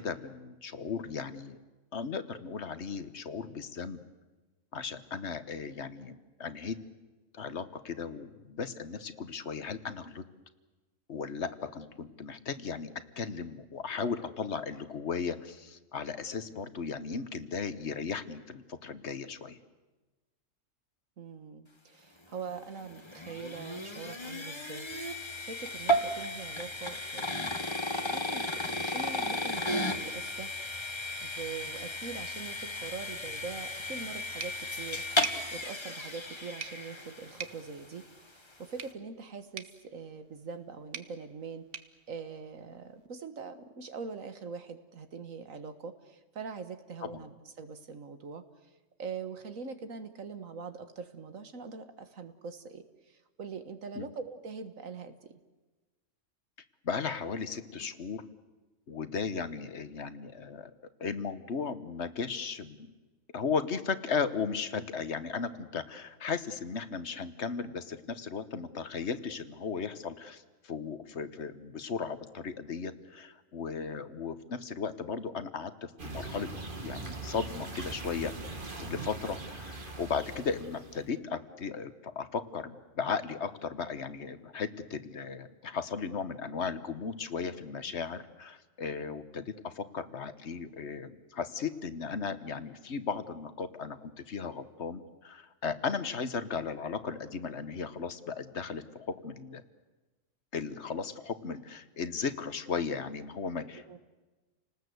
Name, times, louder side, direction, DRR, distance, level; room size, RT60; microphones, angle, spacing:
voice 1, 0.0-1.6 1.9-4.0 4.7-6.8 7.3-10.2 11.1-19.6 47.0-47.2 53.9-54.1 56.8-58.2 58.9-60.7 61.0-62.9 63.3-76.5 76.8-78.3 78.8-99.6 100.5-104.0, left 5 dB, 60° left, 12 dB, 1.4 m, -36 dB
voice 2, 21.2-24.9 25.4-27.5 28.0-30.9 31.2-35.0 35.5-38.0 38.6-41.6 42.1-48.4 49.0-55.2 79.0-79.1 103.9-104.0, right 5 dB, 85° right, 9 dB, 1.9 m, -43 dB
sound 1, 22.4-37.6, left 1 dB, 20° left, 1.4 m, -34 dB
sound 2, 34.4-43.1, right 7 dB, 65° right, 1.4 m, -47 dB
sound 3, 76.0-81.0, right 3 dB, 40° right, 2.1 m, -41 dB
29.5 x 19.5 x 8.0 m, 1.2 s
omnidirectional pair, 1.3 m